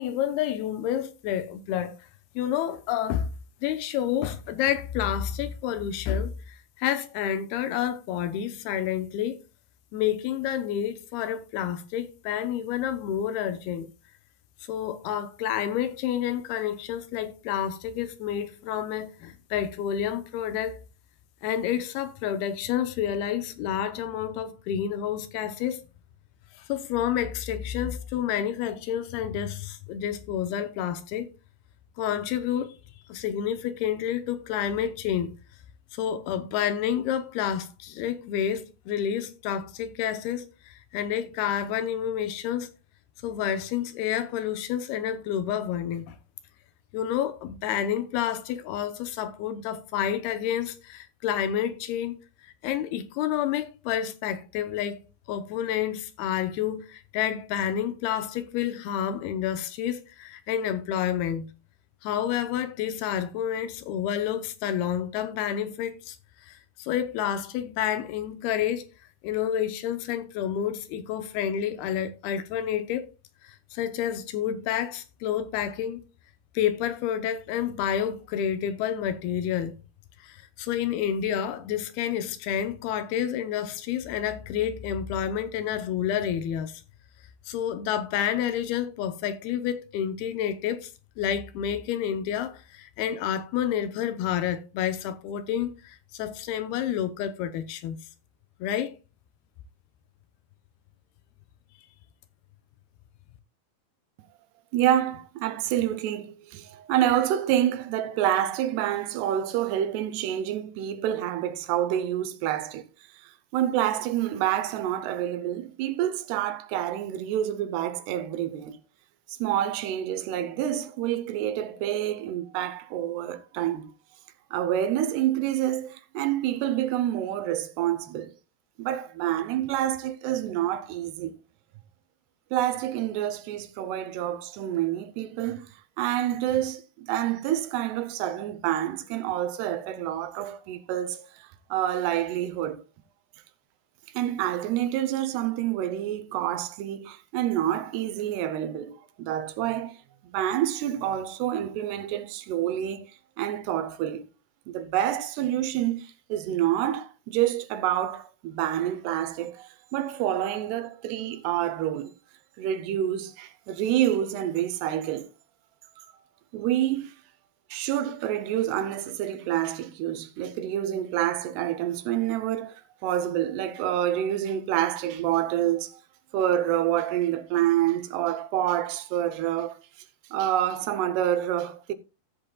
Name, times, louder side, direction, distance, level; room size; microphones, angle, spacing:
voice 1, 0.0-2.0 2.4-3.3 3.6-9.4 9.9-13.9 14.7-20.8 21.4-25.8 26.6-31.3 32.0-32.8 33.1-35.3 35.9-42.7 43.2-46.2 46.9-52.2 52.6-61.5 62.0-66.2 66.4-68.9 69.2-73.1 73.4-76.0 76.5-79.8 80.2-86.8 87.5-90.9 91.2-98.0 98.6-98.9, left 9 dB, 80° left, 2.8 m, -29 dB
voice 2, 104.7-112.8 113.5-118.8 119.4-123.9 124.5-128.3 128.8-131.3 132.5-135.7 136.0-141.3 141.7-142.8 144.1-150.0 150.3-153.1 153.4-154.3 154.7-162.1 162.6-165.3 166.0-166.1 166.5-167.1 167.7-176.0 176.3-179.8 180.3-181.9, right 12 dB, 85° right, 2.9 m, -27 dB
15.5 x 7.9 x 2.3 m
omnidirectional pair, 4.6 m